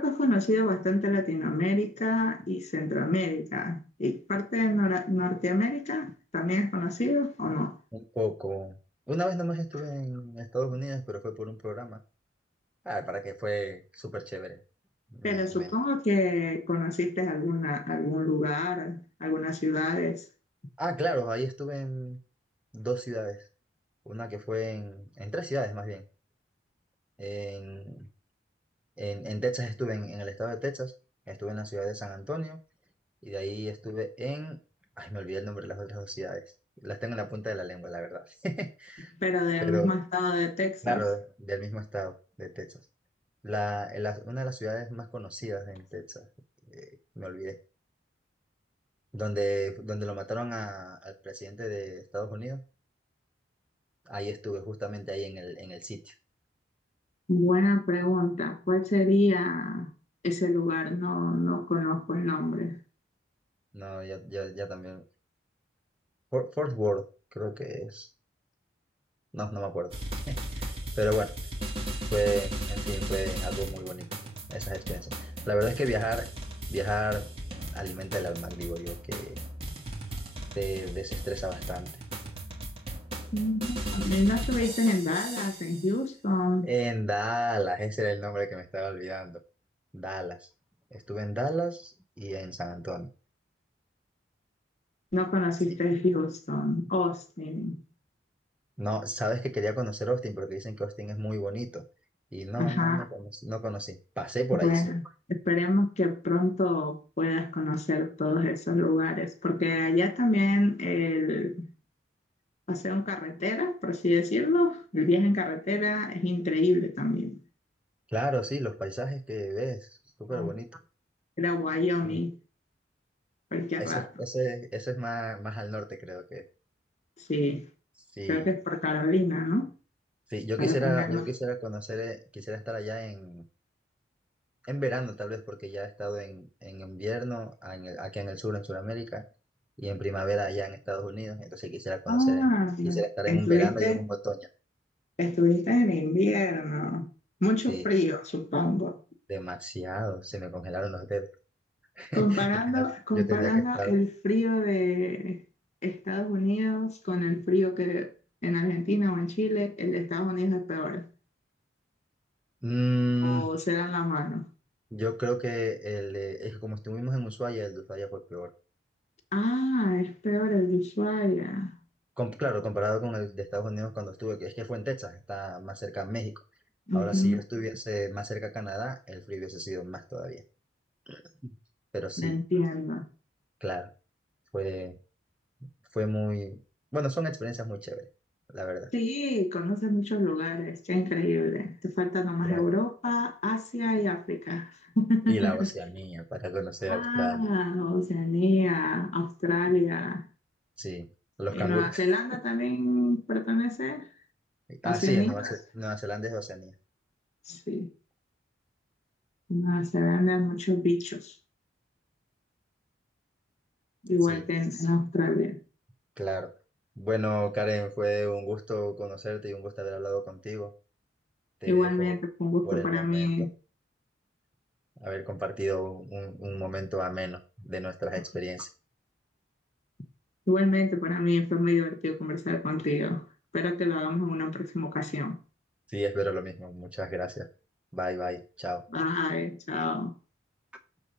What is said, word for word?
Es conocido bastante en Latinoamérica y Centroamérica. ¿Y parte de Nor- Norteamérica también es conocido o no? Un poco. Una vez nomás estuve en Estados Unidos, pero fue por un programa. Ah, para que fue súper chévere. Pero Me- me- supongo que conociste alguna, algún lugar, algunas ciudades. Ah, claro, ahí estuve en dos ciudades. Una que fue en, en tres ciudades más bien. En, en, en Texas estuve en, en el estado de Texas, estuve en la ciudad de San Antonio y de ahí estuve en... Ay, me olvidé el nombre de las otras dos ciudades. Las tengo en la punta de la lengua, la verdad. Pero del mismo Pero, estado de Texas. claro, del mismo estado de Texas. La, en la- una de las ciudades más conocidas en Texas, eh, me olvidé, donde, donde lo mataron a- al presidente de Estados Unidos. Ahí estuve, justamente ahí en el, en el sitio. Buena pregunta. ¿Cuál sería ese lugar? No, no conozco el nombre. No, ya, ya, ya también. Fort, Fort Worth, creo que es. No, no me acuerdo. Pero bueno, fue, en fin, fue algo muy bonito, esas experiencias. La verdad es que viajar, viajar alimenta el alma, digo yo, que te desestresa bastante. ¿Y no estuviste en Dallas, en Houston? En Dallas, ese era el nombre que me estaba olvidando. Dallas. Estuve en Dallas y en San Antonio. No Sí. conociste Houston, Austin. No, sabes que quería conocer Austin porque dicen que Austin es muy bonito. Y no, no, no Ajá. conocí, no conocí. Pasé por ahí, sí. Bueno, esperemos que pronto puedas conocer todos esos lugares, porque allá también el paseo en carretera, por así decirlo, el viaje en carretera es increíble también. Claro, sí, los paisajes que ves, súper bonito. Era Sí. Wyoming, cualquier Ese, rato. ese, ese es más, más al norte, creo que. Sí, creo que Sí, es por Carolina, ¿no? sí, yo quisiera, Carolina yo no. quisiera conocer, eh, quisiera estar allá en, en verano, tal vez, porque ya he estado en, en invierno en el- aquí en el sur, en Sudamérica, y en primavera allá en Estados Unidos. Entonces quisiera conocer, en- Ah, quisiera estar en un verano y en un estuviste, otoño. estuviste en invierno. Mucho Sí, frío, supongo. demasiado, se me congelaron los dedos. Comparando, Yo tenía que comparando estar, el frío de Estados Unidos con el frío que en Argentina o en Chile, el de Estados Unidos es peor. mm, O se dan la mano. yo creo que el, de- es como estuvimos en Ushuaia, el de Ushuaia fue peor. Ah, es peor el de Ushuaia. Com- claro, comparado con el de Estados Unidos cuando estuve, que es que fue en Texas, está más cerca a México. Ahora, si yo Ujú, estuviese más cerca a Canadá, el frío hubiese sido más todavía. Pero sí, entiendo. claro, fue, fue muy, bueno, son experiencias muy chéveres, la verdad. Sí, conoces muchos lugares, qué increíble. Te falta nomás Claro. Europa, Asia y África. Y la Oceanía para conocer Australia. Ah, Oceanía, Australia. Sí, los ¿Y Nueva canguros. Zelanda también pertenece a Ah, sí, es Oceanía? Nueva, Ce- Nueva Zelanda es de Oceanía. Sí, en Nueva Zelanda hay muchos bichos, igual Sí, que en, en Australia. claro. Bueno, Karen, fue un gusto conocerte y un gusto haber hablado contigo. Te Igualmente, dejo fue un por gusto el para momento. mí. Haber compartido un, un momento ameno de nuestras experiencias. Igualmente para mí fue muy divertido conversar contigo. Espero que lo hagamos en una próxima ocasión. Sí, espero lo mismo. Muchas gracias. Bye, bye. Chao. Bye, chao.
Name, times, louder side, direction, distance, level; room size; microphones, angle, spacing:
voice 1, 0.0-7.8 15.2-20.2 39.2-41.0 57.3-59.9 60.2-62.8 83.3-86.7 95.1-97.8 102.6-103.0 104.6-105.0 105.3-111.7 112.7-117.4 120.3-120.5 121.4-122.4 123.5-124.1 127.3-127.6 128.3-129.7 130.6-131.2 142.1-143.0 143.3-144.0 145.2-147.1 147.4-149.0 152.1-155.4 155.8-158.1 158.4-161.1 163.2-164.5 169.3-171.8 176.9-177.4 182.2-183.1 188.9-194.7 195.0-195.7 196.9-200.3 201.5-204.1 204.8-205.5 207.5-207.9 209.5-211.3 214.0-215.6 221.7-223.5 230.5-233.2 233.5-235.4 238.9-240.1, left 2 dB, 40° left, 1.0 m, -27 dB
voice 2, 7.9-8.7 9.1-12.0 12.8-14.6 15.1-15.7 20.8-22.2 22.7-23.5 24.1-26.0 27.2-28.1 29.0-30.9 31.3-32.6 33.2-34.6 35.0-36.4 36.8-39.1 39.6-39.9 40.8-42.7 43.4-46.3 46.7-46.9 47.2-47.6 49.1-52.6 54.1-56.1 63.7-65.0 66.3-67.0 67.3-68.1 69.3-69.9 70.3-71.3 72.1-74.1 74.5-76.3 76.7-77.3 77.7-79.4 80.5-81.9 86.6-89.4 89.9-90.5 90.9-93.1 95.7-95.8 98.8-101.8 102.3-104.8 118.1-120.7 122.0-122.2 123.8-126.4 128.1-128.5 130.3-133.4 134.6-139.2 139.8-142.4 142.8-144.4 147.7-147.9 149.3-151.3 152.0-152.5 152.7-152.8 153.1-153.9 162.6-163.5 164.9-168.5 172.2-176.3 176.9-180.4 181.1-181.5 181.9-182.4 183.6-183.9 184.5-184.9 185.9-186.6 186.9-188.1 188.5-188.9 192.4-192.7 195.3-197.5 200.8-201.1 201.4-202.0 204.7-205.4 205.8-206.7 214.3-214.4 216.2-216.5 217.0-220.7 221.6-222.2 222.6-223.3 225.0-228.7 235.9-237.5 237.9-238.8, equal, 5° right, 0.7 m, -33 dB
sound 1, 69.9-85.8, right 1 dB, 30° right, 1.8 m, -36 dB
6.9 x 4.0 x 6.4 m
head